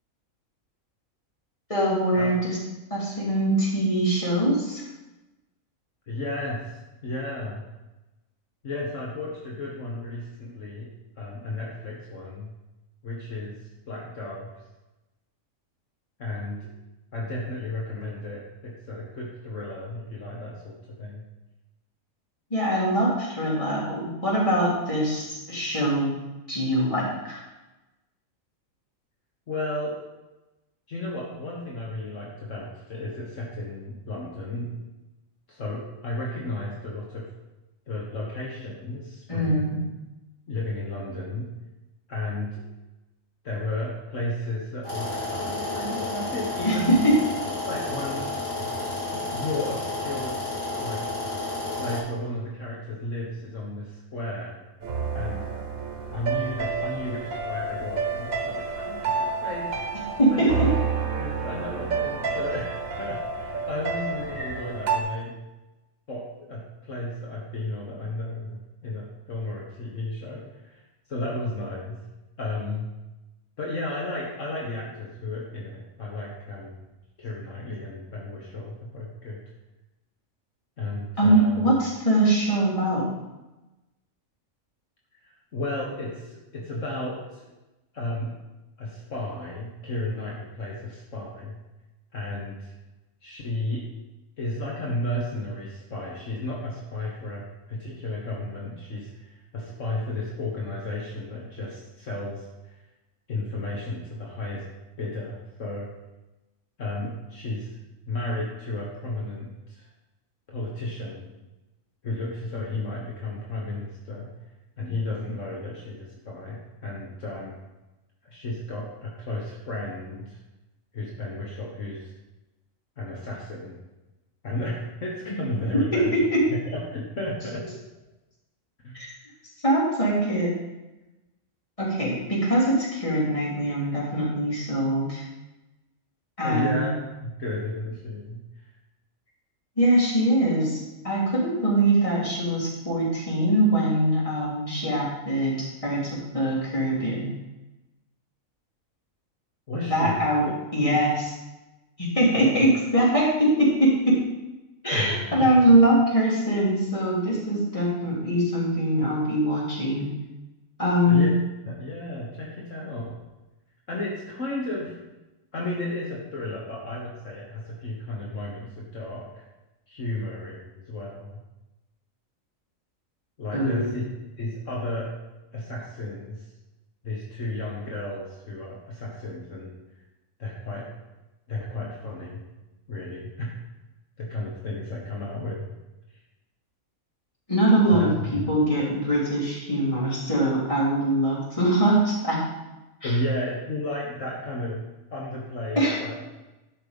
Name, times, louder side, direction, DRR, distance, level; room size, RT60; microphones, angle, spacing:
voice 1, 1.7-2.6 2.9-4.8 22.5-26.1 26.5-27.4 39.3-39.8 46.6-47.1 60.2-60.7 81.2-83.0 125.9-126.4 128.9-129.1 129.6-130.5 131.8-135.2 136.4-136.8 139.8-147.3 149.7-150.4 150.7-151.3 152.0-154.2 154.8-160.1 160.8-161.3 173.5-173.9 187.5-188.1 188.5-192.4 193.0-193.1 195.7-196.0, right 1 dB, 25° left, -6 dB, 3.3 m, -22 dB
voice 2, 6.1-6.7 7.0-7.6 8.6-10.9 11.2-12.5 13.0-13.6 13.9-14.5 16.2-16.7 17.1-21.2 29.5-29.9 30.9-34.7 35.5-37.3 37.9-39.6 40.5-41.5 42.1-42.6 43.4-46.9 47.7-48.3 49.1-50.3 50.8-51.0 51.7-54.5 55.1-55.5 56.1-60.0 60.3-60.7 61.1-62.7 63.0-65.3 66.1-70.8 71.1-72.0 72.4-72.9 73.6-76.7 77.2-79.4 80.8-81.6 85.2-87.5 87.9-88.3 88.8-91.6 92.1-92.7 93.2-93.8 94.4-97.4 97.7-102.9 103.3-104.6 105.0-105.9 106.8-107.7 108.1-109.9 110.5-111.3 112.0-114.3 114.8-117.5 118.2-120.4 120.9-122.0 123.0-123.8 124.4-126.1 126.9-127.6 128.8-128.9 136.4-136.9 137.2-138.4 149.7-150.3 150.9-151.0 152.3-152.6 154.9-155.7 161.1-161.3 161.7-163.1 163.9-165.0 165.5-169.4 169.9-171.4 173.4-174.0 174.4-175.1 175.5-176.5 177.0-179.7 180.4-180.9 181.5-182.4 182.9-183.5 184.2-185.7 187.9-188.4 193.0-194.8 195.1-196.1, left 2 dB, 65° left, -4 dB, 2.0 m, -33 dB
sound 1, 44.8-52.0, left 2 dB, 85° left, 4.4 m, -31 dB
sound 2, 54.8-65.0, right 5 dB, 90° right, 1.6 m, -29 dB
12.5 x 5.9 x 5.2 m, 1.0 s
omnidirectional pair, 1.4 m